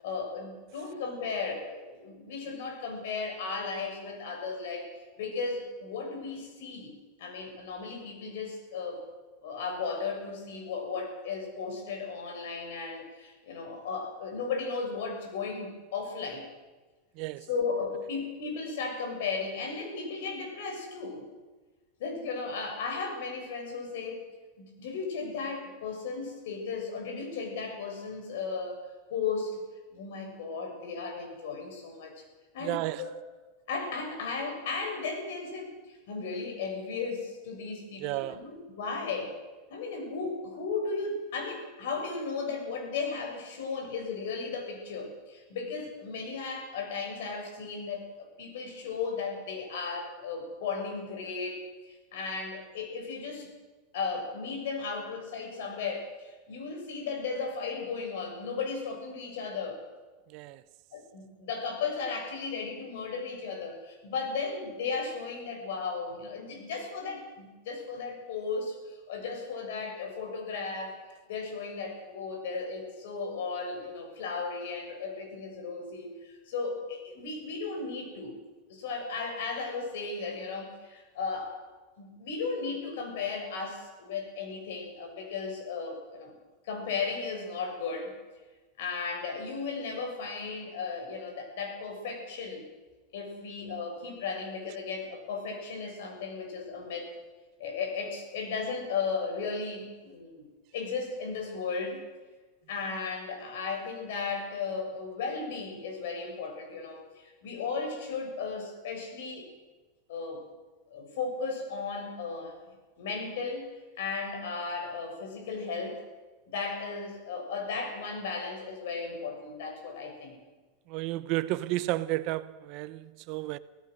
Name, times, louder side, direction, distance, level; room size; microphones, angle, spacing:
voice 1, 0.0-9.0 9.4-16.5 17.5-21.3 22.0-24.2 24.6-28.8 29.1-29.6 29.9-32.2 32.5-33.1 33.7-39.3 39.7-48.1 48.4-53.5 53.9-59.8 60.9-78.3 78.7-81.6 82.0-86.3 86.6-88.1 88.8-92.6 93.1-97.1 97.6-102.0 102.7-109.5 110.1-110.4 110.9-112.5 113.0-113.7 114.0-116.0 116.5-120.4, left 4 dB, 70° left, 7.3 m, -35 dB
voice 2, 17.2-17.5 32.6-33.1 38.0-38.4 60.3-60.6 120.9-123.6, right 17 dB, 45° right, 0.7 m, -32 dB
25.5 x 16.5 x 6.6 m
supercardioid pair, 155°, 0 cm